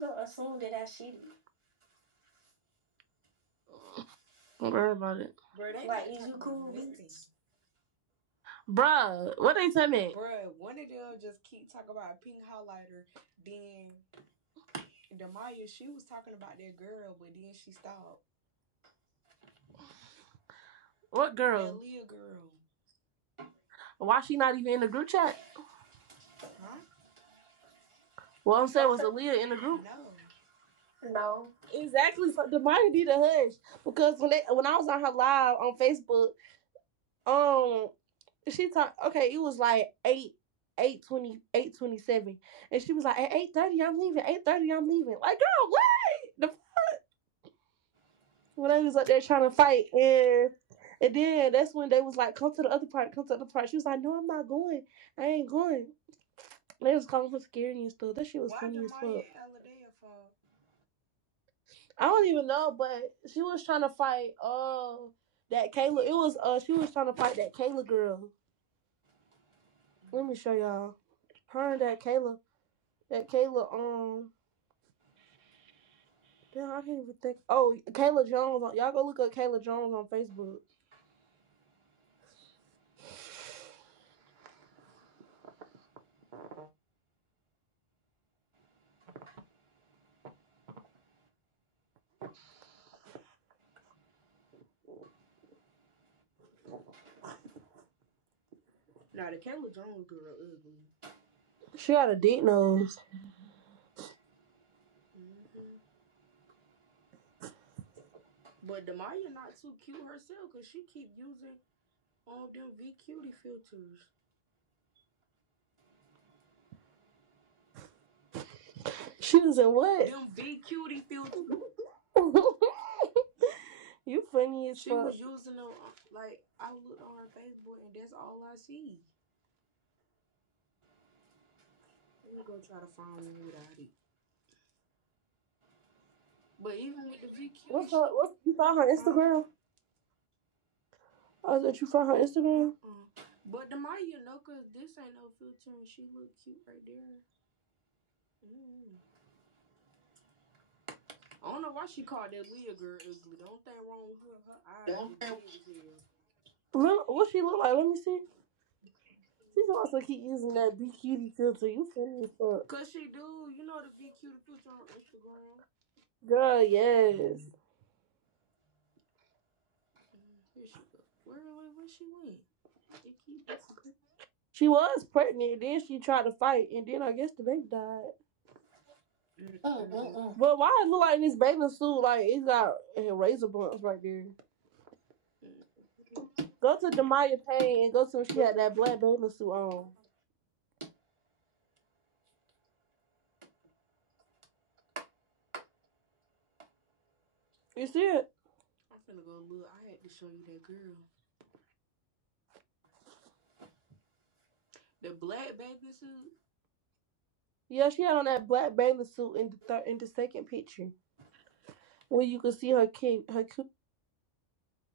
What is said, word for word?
So assume that I shitty. Don't worry about it. Bruh, like, is you cool with this? Bruh, what they tell me? Bruh, one of them just keep talking about a pink highlighter. Then Demaya, she was talking about that girl, but then she stopped. What girl? That Leah girl. Why she not even in the group chat? Huh? What I'm saying was Aaliyah in the group? No. No. Exactly. So Demaya need a hush. Because when they when I was on her live on Facebook, um, she talked, okay, it was like eight, eight twenty, eight twenty-seven. And she was like, at eight thirty, I'm leaving. eight thirty, I'm leaving. Like, girl, wait! The fuck? When they was up there trying to fight. And, and then that's when they was like, come to the other part, come to the other part. She was like, no, I'm not going. I ain't going. They was calling her scary and stuff. That shit was Why funny as fuck. I don't even know, but she was trying to fight uh that Kayla. It was uh she was trying to fight that Kayla girl. Let me show y'all. Her and that Kayla, that Kayla um. Damn, I can't even think. Oh, Kayla Jones. Y'all go look up Kayla Jones on Facebook. Now the Kayla Jones girl ugly. She got a deep nose. Mm-hmm. But Demaya not too cute herself because she keep using all them V Cutie filters. She using what? Them V Cutie filters. You funny as fuck. She was using them, like, I looked on her Facebook and that's all I see. Let me go try to find them without it. But even with the V Q, what's her, what, you found her Instagram? Oh, that you found her Instagram? Uh, but Demaya, you know, because this ain't no filter and she look cute right there. Mm. I don't know why she called that Leah girl ugly. The only thing wrong with her, her eyes. Look, what she look like? Let me see. She's also keep using that V Cutie filter. You funny as fuck. Cause she do. You know the V Cutie filter on Instagram. Girl, yes. Here she go. Where, where, where she went? They keep she was pregnant. Then she tried to fight, and then I guess the baby died. Uh, uh, uh. But why it look like this bathing suit? Like it's got uh, razor bumps right there. Go to Demaya Payne and go to when she had that black bathing suit on. You see it? I'm finna go look. I had to show you that girl. The black bathing suit. Yeah, she had on that black bathing suit in the third, in the second picture, where you could see her cape, her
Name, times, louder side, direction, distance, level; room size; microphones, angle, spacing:
voice 1, 0.0-1.4 4.3-4.6 5.8-7.2 14.1-14.2 14.7-15.1 19.4-19.5 23.4-23.5 25.2-25.5 25.8-26.8 27.2-28.4 28.7-29.1 29.4-29.8 31.0-31.8 71.7-71.8 80.9-81.0 95.0-95.1 101.0-101.2 104.0-104.2 108.0-108.6 143.2-143.3 154.9-155.6 179.6-180.4 187.6-187.7 188.3-188.4 190.8-190.9 194.9-195.1 195.5-195.6 203.6-203.7 209.6-209.7 211.2-211.3, right 4 dB, 25° right, 1.3 m, -40 dB
voice 2, 4.6-5.3 8.5-10.2 19.8-19.9 21.1-21.8 23.8-25.7 28.5-29.8 31.7-36.3 37.3-37.9 38.5-40.3 40.8-47.0 48.6-50.5 50.8-54.8 55.2-55.9 56.4-56.5 56.8-59.2 62.0-65.1 65.5-68.3 70.1-70.9 71.5-72.4 73.1-74.3 76.5-80.6 83.0-83.7 101.7-103.5 104.0-104.1 107.4-107.5 117.8-117.9 118.3-118.6 118.8-120.1 122.2-125.1 137.7-139.4 141.4-142.7 156.7-158.2 159.6-162.6 166.2-167.4 174.5-178.1 180.4-184.3 186.6-189.9 197.8-198.2 207.7-210.9 212.1-213.6, right 11 dB, 85° right, 0.9 m, -28 dB
voice 3, 5.5-7.2 10.0-14.0 15.1-18.2 21.5-22.6 26.5-26.8 29.7-30.4 58.4-60.3 64.7-64.8 70.0-70.3 83.4-85.9 86.3-86.7 90.2-90.3 92.2-93.4 93.8-93.9 94.5-95.1 95.5-95.6 96.4-97.9 98.9-100.9 105.1-105.8 108.6-111.6 112.3-114.1 120.0-122.0 124.7-129.1 132.2-133.9 136.6-138.3 139.0-139.2 142.5-147.2 148.4-149.0 151.4-156.0 159.1-159.6 160.5-160.6 162.7-165.6 167.1-167.5 170.1-170.8 171.3-172.4 172.9-173.9 179.4-180.2 185.4-186.4 188.3-188.6 198.9-201.1 204.7-206.3, right 4 dB, 45° right, 0.9 m, -46 dB
3.9 x 3.8 x 2.8 m
omnidirectional pair, 1.3 m